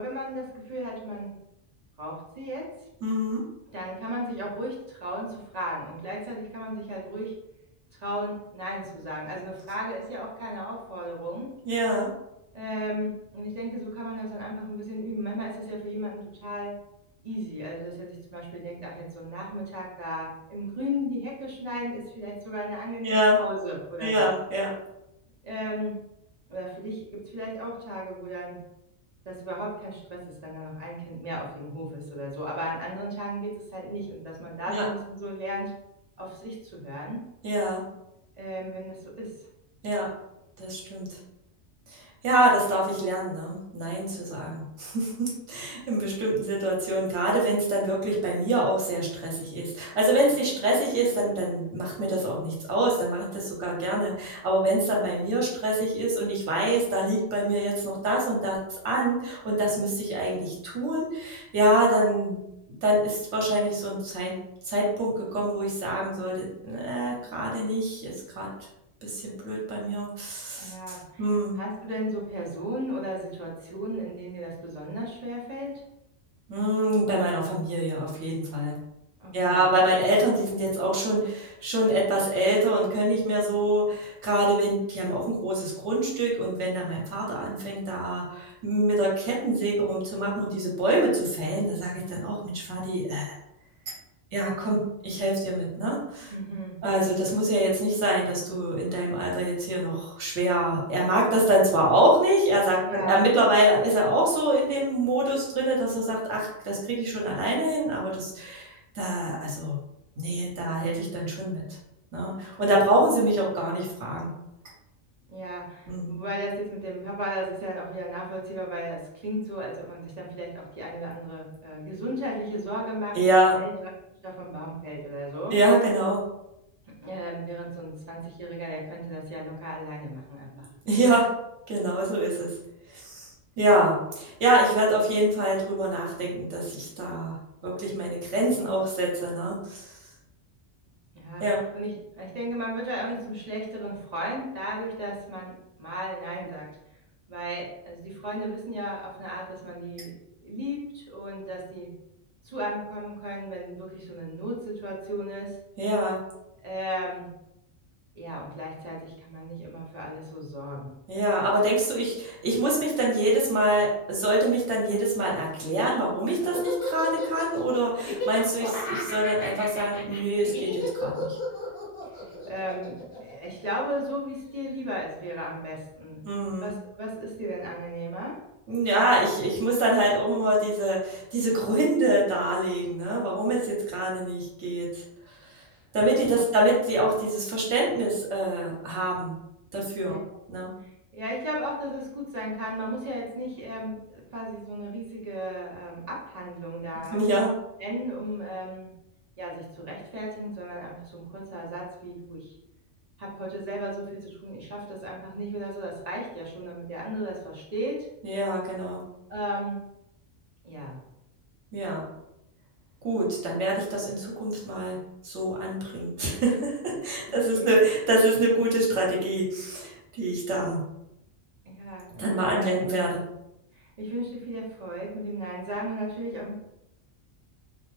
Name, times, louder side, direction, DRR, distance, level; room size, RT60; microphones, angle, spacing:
voice 1, 0.0-1.3 2.0-2.7 3.7-7.4 7.9-11.5 12.5-16.8 17.2-24.3 25.4-26.0 26.5-28.6 29.2-35.7 36.2-37.2 38.4-39.4 70.6-75.8 79.2-79.7 96.3-96.8 102.8-103.2 115.3-123.9 124.2-125.6 127.0-130.7 141.1-146.8 147.3-150.1 150.4-151.9 152.4-155.6 156.6-157.3 158.2-160.9 172.1-176.2 176.6-178.4 186.2-186.5 190.1-190.2 190.8-197.2 197.8-198.9 199.4-202.5 203.2-208.1 209.3-209.8 210.6-211.0 217.5-217.7 221.7-222.1 222.5-222.8 223.7-226.5, right 1 dB, 40° right, -4 dB, 0.7 m, -35 dB
voice 2, 3.0-3.4 11.6-12.1 23.0-23.4 24.0-24.7 34.7-34.9 37.4-37.8 39.8-40.1 40.6-41.1 41.9-58.6 58.8-62.4 62.8-64.3 64.7-68.5 69.0-71.6 76.5-78.8 79.3-93.3 93.9-94.0 94.3-96.3 96.8-109.8 110.2-111.6 112.1-114.3 115.9-116.1 123.1-123.5 125.5-126.2 130.6-131.3 131.7-132.5 132.9-133.3 133.6-137.4 137.6-139.9 141.4-141.6 155.8-156.2 161.1-171.4 176.2-176.7 178.7-185.0 185.9-189.4 189.7-190.2 190.5-190.7 197.1-197.5 208.2-209.0 211.7-212.1 213.0-215.0 215.2-220.8 222.1-223.2, right 1 dB, 80° right, -2 dB, 1.1 m, -25 dB
Laughter, 165.6-174.0, left 1 dB, 55° left, 1.0 m, -33 dB
2.4 x 2.0 x 3.0 m, 0.84 s
omnidirectional pair, 1.2 m